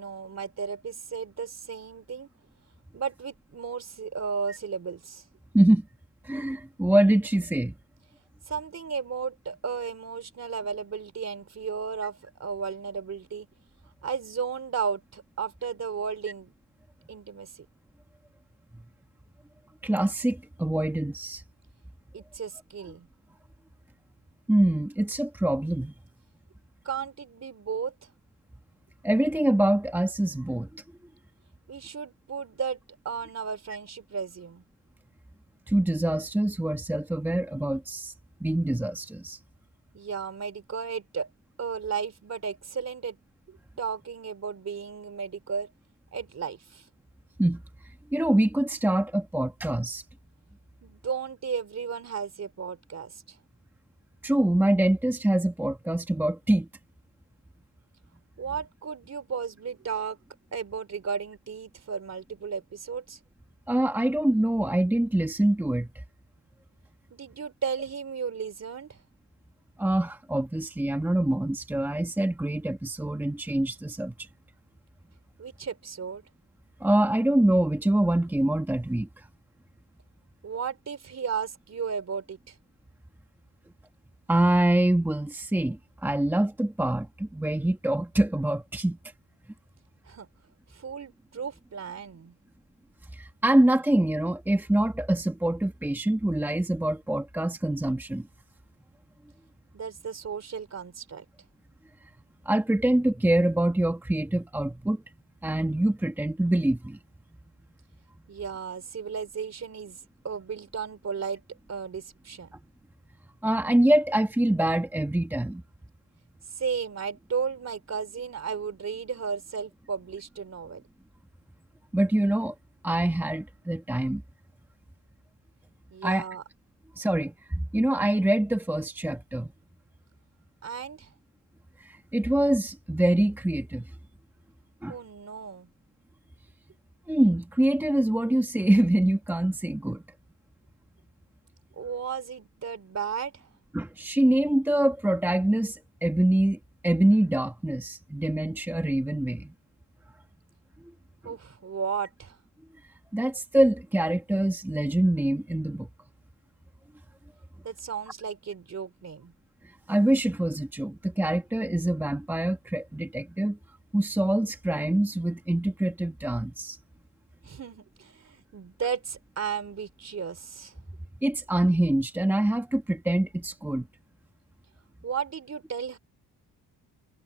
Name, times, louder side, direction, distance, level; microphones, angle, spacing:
voice 1, 0.0-2.3 2.9-5.2 8.5-13.5 14.0-16.5 17.1-17.7 22.1-23.1 26.9-27.9 31.7-32.8 33.1-34.6 39.9-41.3 41.6-43.2 43.5-45.7 46.1-46.9 50.8-53.4 58.4-60.2 60.5-63.2 67.1-69.0 75.4-76.2 80.4-82.6 90.1-90.3 90.7-92.4 99.7-101.3 108.3-110.0 110.2-111.4 111.7-112.5 116.6-120.8 125.9-126.4 130.6-131.1 134.9-135.7 141.8-143.5 151.2-152.4 157.6-159.3 167.4-170.8 175.0-176.0, right 6 dB, 40° right, 3.4 m, -34 dB
voice 2, 6.2-7.7 19.8-21.4 24.5-25.9 29.0-30.8 35.7-38.1 38.4-39.4 47.4-47.6 48.1-50.0 54.2-56.7 63.7-65.9 69.8-74.3 76.8-79.3 84.3-89.0 93.1-98.3 102.4-105.0 105.4-107.0 113.4-115.6 121.9-122.5 122.8-124.2 126.0-126.2 127.0-129.5 131.8-133.9 134.8-135.0 137.1-140.0 143.7-149.5 151.2-151.3 153.1-155.9 159.9-163.6 163.9-166.8 171.2-173.9, right 1 dB, 5° right, 1.4 m, -25 dB
wide cardioid pair, 150°, 39 cm